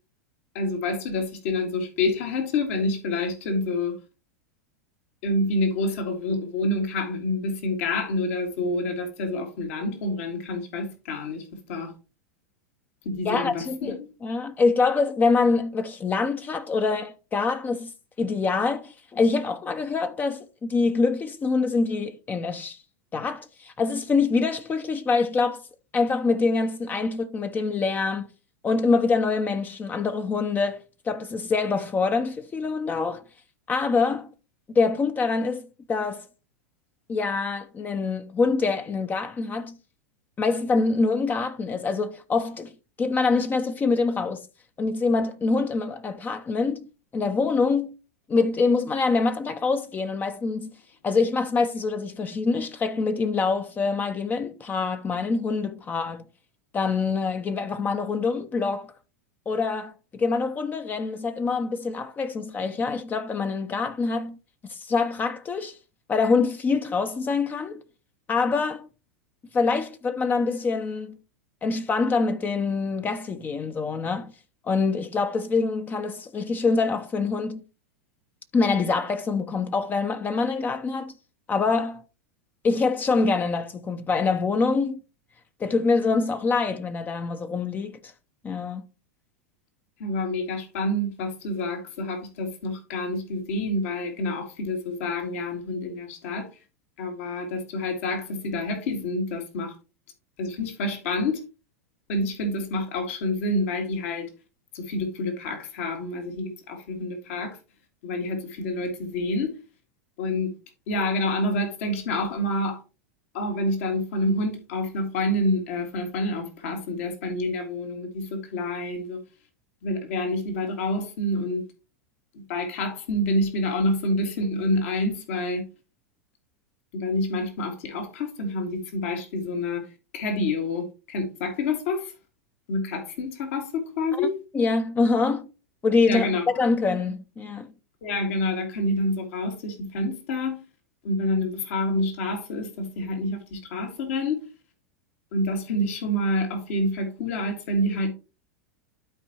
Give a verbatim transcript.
Also weißt du, dass ich den dann so später hätte, wenn ich vielleicht schon so irgendwie eine größere Wo- Wohnung habe mit ein bisschen Garten oder so, oder dass der so auf dem Land rumrennen kann. Ich weiß gar nicht, was da für die so Ja, am natürlich. besten. Ja. Ich glaube, wenn man wirklich Land hat oder Garten, das ist ideal. Also ich habe auch mal gehört, dass die glücklichsten Hunde sind die in der Stadt. Also das finde ich widersprüchlich, weil ich glaube, es einfach mit den ganzen Eindrücken, mit dem Lärm und immer wieder neue Menschen, andere Hunde. Ich glaube, das ist sehr überfordernd für viele Hunde auch. Aber der Punkt daran ist, dass ja ein Hund, der einen Garten hat, meistens dann nur im Garten ist. Also oft geht man dann nicht mehr so viel mit dem raus. Und jetzt jemand, ein Hund im Apartment, in der Wohnung, mit dem muss man ja mehrmals am Tag rausgehen. Und meistens, also ich mache es meistens so, dass ich verschiedene Strecken mit ihm laufe. Mal gehen wir in den Park, mal in den Hundepark. Dann äh, gehen wir einfach mal eine Runde um den Block. Oder wir gehen mal eine Runde rennen. Das ist halt immer ein bisschen abwechslungsreicher. Ich glaube, wenn man einen Garten hat, ist es total praktisch, weil der Hund viel draußen sein kann. Aber vielleicht wird man da ein bisschen entspannter mit den Gassi gehen, so, ne? Und ich glaube, deswegen kann es richtig schön sein, auch für einen Hund, wenn er diese Abwechslung bekommt, auch wenn man, wenn man einen Garten hat. Aber ich hätte es schon gerne in der Zukunft, weil in der Wohnung, der tut mir sonst auch leid, wenn er da immer so rumliegt. Ja. Aber mega spannend, was du sagst. So habe ich das noch gar nicht gesehen, weil genau auch viele so sagen, ja, ein Hund in der Stadt. Aber dass du halt sagst, dass sie da happy sind, das macht, also finde ich voll spannend. Und ich finde, das macht auch schon Sinn, weil die halt so viele coole Parks haben. Also hier gibt es auch viele Hundeparks, weil die halt so viele Leute sehen. Und ja, genau, andererseits denke ich mir auch immer, oh, wenn ich dann von einem Hund auf einer Freundin, äh, von einer Freundin aufpasse und der ist bei mir in der Wohnung und die ist so klein, so wäre nicht lieber draußen. Und bei Katzen bin ich mir da auch noch so ein bisschen uneins, weil wenn ich manchmal auf die aufpasse, dann haben die zum Beispiel so eine Catio. Kennt, sagt ihr das was? So eine Katzenterrasse quasi? Ja, aha. Wo die Ja, dann genau. klettern können. Ja. Ja, genau, da können die dann so raus durch ein Fenster. Und wenn dann eine befahrene Straße ist, dass die halt nicht auf die Straße rennen. Und das finde ich schon mal auf jeden Fall cooler, als wenn die halt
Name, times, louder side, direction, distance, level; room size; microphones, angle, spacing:
voice 1, 0.5-4.0 5.2-11.9 13.0-14.1 90.0-96.5 97.0-99.8 100.4-101.4 102.1-104.3 104.7-107.6 108.0-109.5 110.2-110.5 110.9-112.8 113.3-119.2 119.8-121.6 122.3-125.6 126.9-129.9 130.1-132.1 132.7-134.4 136.1-136.6 138.0-140.6 141.0-144.4 145.3-148.1, left 1 dB, 65° left, 2.0 m, -28 dB
voice 2, 13.2-17.9 18.2-22.8 23.1-25.6 25.9-28.3 28.6-33.2 33.7-34.3 34.7-36.3 37.1-39.8 40.4-42.7 43.0-44.5 44.8-46.9 47.1-47.9 48.3-50.7 51.0-56.2 56.7-58.9 59.5-64.4 64.7-65.8 66.1-67.8 68.3-68.9 69.5-71.2 71.6-74.3 74.6-77.6 78.5-81.1 81.5-82.0 82.6-85.0 85.6-88.1 88.4-88.8 134.1-134.2 134.5-135.5 135.8-137.7, left 4 dB, 20° left, 0.7 m, -25 dB
12.5 x 4.4 x 2.9 m
hypercardioid pair, 95°, 8 cm